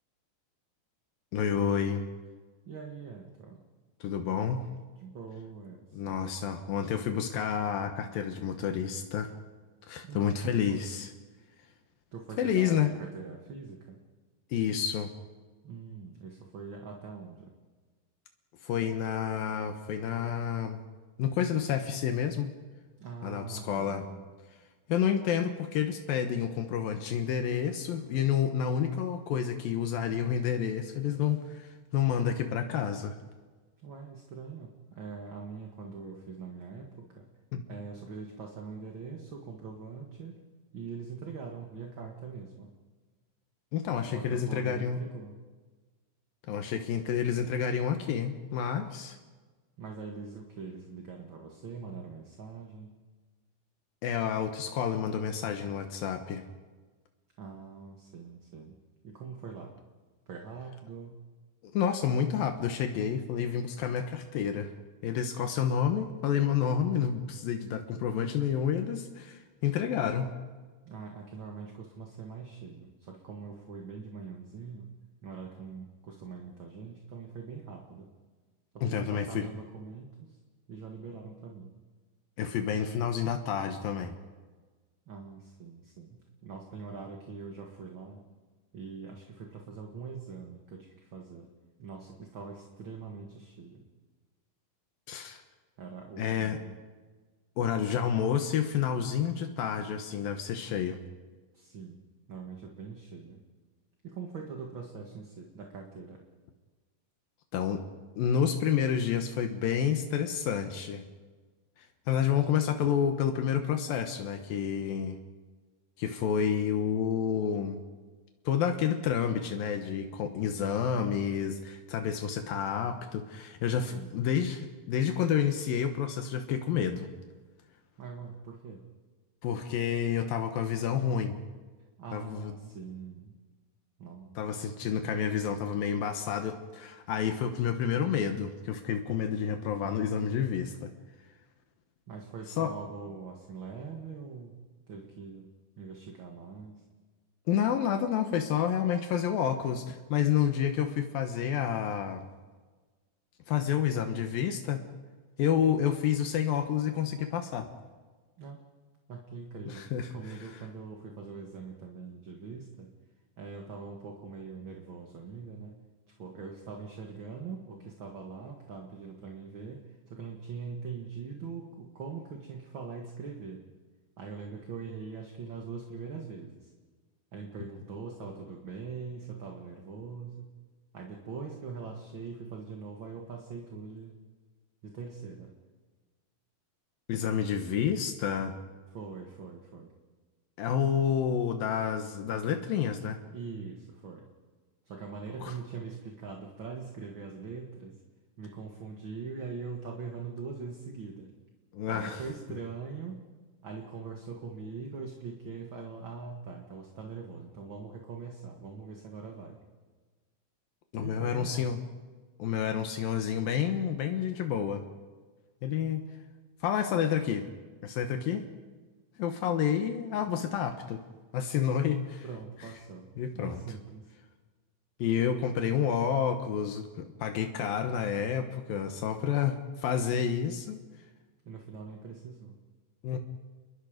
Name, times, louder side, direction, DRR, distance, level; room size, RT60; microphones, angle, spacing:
voice 1, 1.3-2.0 4.0-4.6 5.9-9.3 9.9-11.1 12.4-12.9 14.5-15.1 18.6-20.8 21.2-22.5 23.2-24.0 24.9-33.2 37.5-37.6 43.7-45.0 46.5-49.2 54.0-56.4 61.7-64.7 65.0-70.3 78.8-79.5 82.4-84.1 95.1-95.4 96.2-96.6 97.6-101.0 107.5-107.8 108.2-111.0 112.1-115.2 116.0-117.8 118.5-127.1 129.4-131.4 132.1-132.5 134.4-140.9 142.6-142.7 147.5-152.3 153.5-154.8 155.4-157.7 159.7-160.1 187.1-188.5 190.6-193.2 195.4-195.5 201.7-202.2 210.9-211.8 212.4-214.8 215.6-216.0 216.6-217.5 217.8-218.4 219.2-221.0 221.3-222.2 223.2-223.6 225.0-230.8 233.0-233.2, left 8 dB, 80° left, 6 dB, 2.9 m, -29 dB
voice 2, 2.7-3.6 5.0-6.0 10.0-10.9 12.1-14.0 15.6-17.5 23.0-24.3 33.8-37.3 37.7-40.4 40.7-42.7 44.0-45.4 49.8-52.9 57.4-58.8 59.0-59.7 60.3-61.2 70.8-74.9 75.2-78.1 78.7-80.4 80.7-81.7 85.1-88.2 88.7-91.5 91.8-93.9 95.8-96.8 101.5-102.0 102.3-103.4 104.0-106.2 123.7-124.3 128.0-128.8 132.0-133.4 134.0-134.4 142.1-144.6 144.9-145.5 145.8-146.8 158.4-158.6 159.1-162.9 163.4-165.7 166.1-173.6 174.2-176.7 177.3-180.5 180.9-184.2 184.8-185.5 188.9-189.9 193.3-194.3 194.9-198.0 198.4-201.3 201.9-203.2 203.6-209.6 211.0-211.7 222.2-223.1 223.3-224.1 231.5-232.5, right 5 dB, 45° right, 1 dB, 2.0 m, -42 dB
29.5 x 22.0 x 5.2 m, 1.4 s
omnidirectional pair, 4.1 m